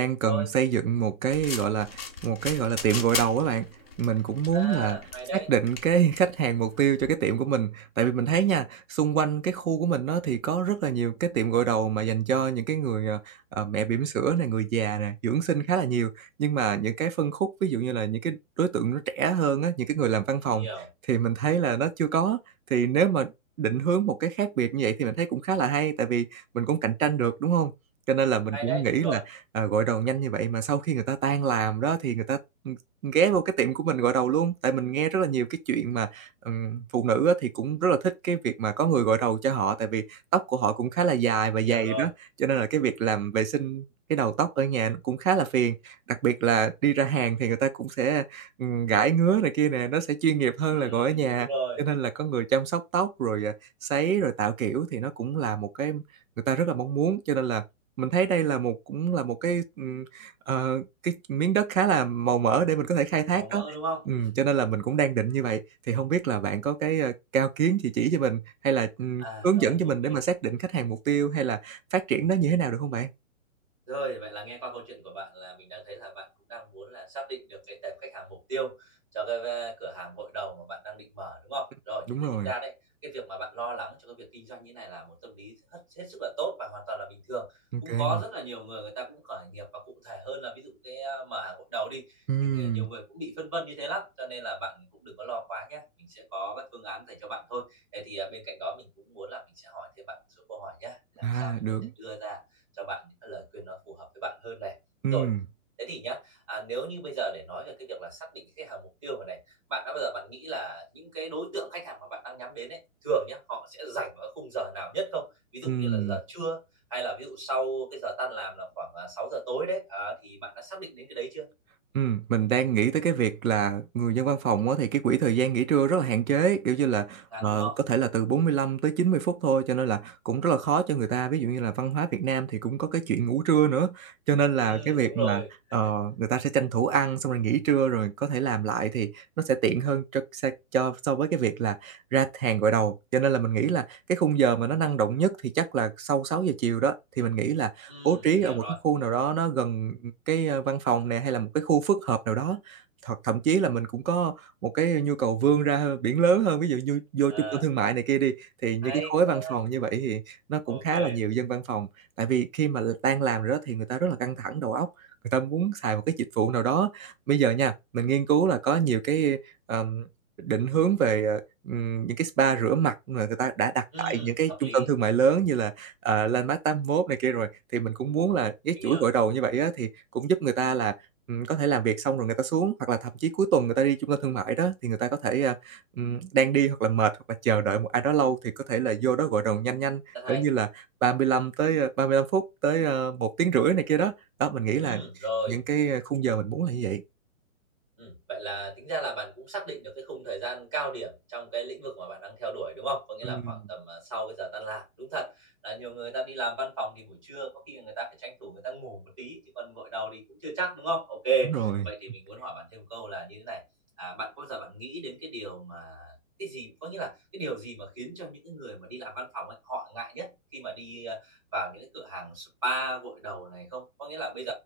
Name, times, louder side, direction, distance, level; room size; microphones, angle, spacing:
voice 1, 0.0-3.7 4.0-5.0 5.5-20.7 21.1-22.4 22.7-23.3 23.6-27.7 28.1-29.2 29.5-32.4 32.6-32.8 33.0-42.1 42.4-51.5 51.8-53.5 53.8-56.0 56.5-57.6 58.0-63.7 64.1-73.1 82.1-82.5 87.7-88.2 92.3-92.9 101.2-101.9 105.0-105.4 115.7-116.2 121.9-135.4 135.7-161.9 162.2-164.9 165.3-169.4 169.7-170.1 170.4-180.9 181.3-190.7 191.0-194.1 194.4-195.0 195.5-197.0 203.4-203.5 211.4-211.8, right 8 dB, 75° right, 0.7 m, -26 dB
sound 1, 1.3-7.1, left 5 dB, 45° left, 0.8 m, -38 dB
voice 2, 4.5-5.5 20.5-20.9 28.5-29.2 41.6-42.1 50.7-51.8 63.3-64.3 69.2-70.2 73.9-82.7 83.0-87.5 87.8-92.0 92.4-100.2 100.5-101.6 102.0-102.4 102.8-104.7 105.1-105.3 105.8-109.4 109.7-115.3 115.5-116.6 116.9-121.5 127.3-127.8 134.6-135.5 147.9-148.8 157.3-157.6 158.8-159.6 160.7-161.2 173.9-174.9 178.8-179.1 190.1-190.4 194.8-195.6 198.0-213.6 214.0-216.1 216.4-224.5, right 3 dB, 25° right, 1.1 m, -36 dB
3.1 x 2.2 x 3.6 m
hypercardioid pair, 175°, 41 cm